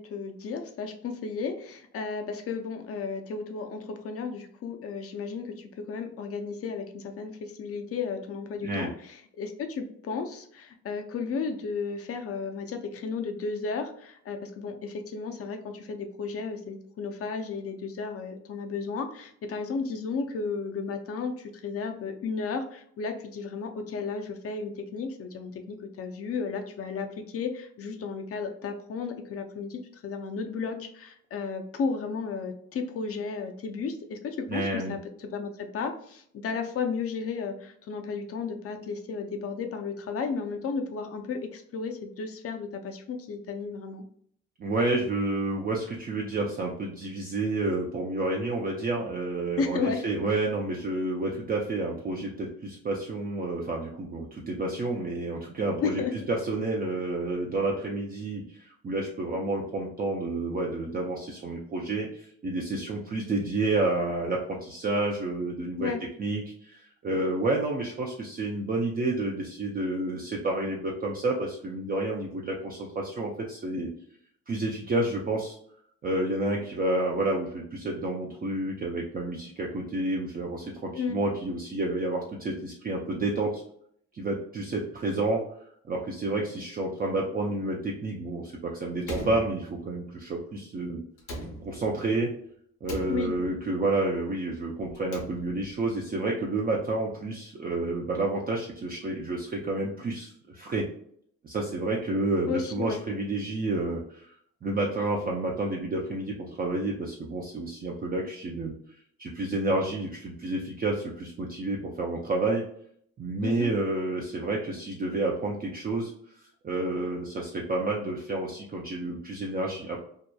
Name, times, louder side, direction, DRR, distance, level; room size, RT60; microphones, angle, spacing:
voice 1, 0.0-44.0 49.6-50.0 55.8-56.1 65.8-66.0 81.0-81.2 93.1-93.3 102.5-103.0 113.4-113.7, left 5 dB, 50° left, 6 dB, 0.5 m, -33 dB
voice 2, 34.5-34.9 44.6-56.0 56.3-65.9 66.2-73.9 74.5-75.6 76.0-83.6 84.1-85.4 85.9-91.0 91.6-92.3 92.8-100.8 101.4-104.3 104.6-108.7 109.2-112.6 113.2-116.1 116.4-120.0, right 2 dB, 30° right, -1 dB, 0.4 m, -30 dB
Slam, 89.0-90.2 91.2-92.1 92.8-93.7 94.9-95.8, right 1 dB, 75° left, 0.9 m, -40 dB
2.8 x 2.1 x 2.2 m, 0.65 s
cardioid pair, 90°, 30 cm